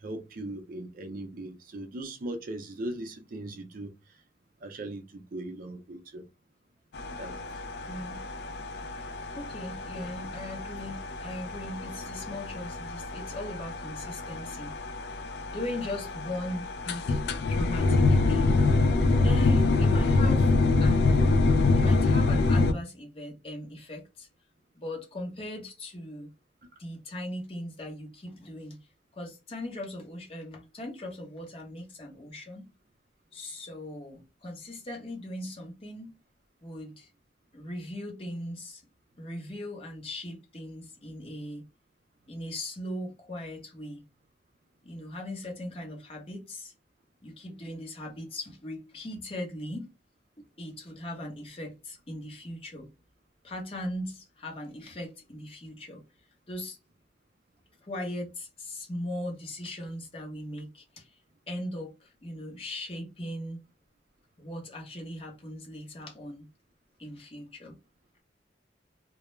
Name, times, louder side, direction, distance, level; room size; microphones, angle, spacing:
voice 1, 0.0-4.1 4.6-6.2 7.2-7.5, right 1 dB, 50° right, 0.4 m, -39 dB
industrial gas heater, 6.9-22.7, left 3 dB, 60° left, 0.3 m, -26 dB
voice 2, 7.9-8.2 8.9-9.1 9.4-14.7 15.5-17.2 17.5-18.7 19.2-20.5 20.8-21.4 21.7-24.3 24.7-26.3 26.8-28.8 29.1-32.7 33.3-36.1 36.6-37.1 37.5-38.8 39.2-41.7 42.3-44.0 44.8-46.7 47.2-49.9 50.4-52.9 53.4-56.0 56.5-56.8 57.8-61.2 61.5-63.6 64.4-66.5 67.0-67.8, left 1 dB, 30° left, 0.8 m, -39 dB
2.2 x 2.0 x 3.1 m
head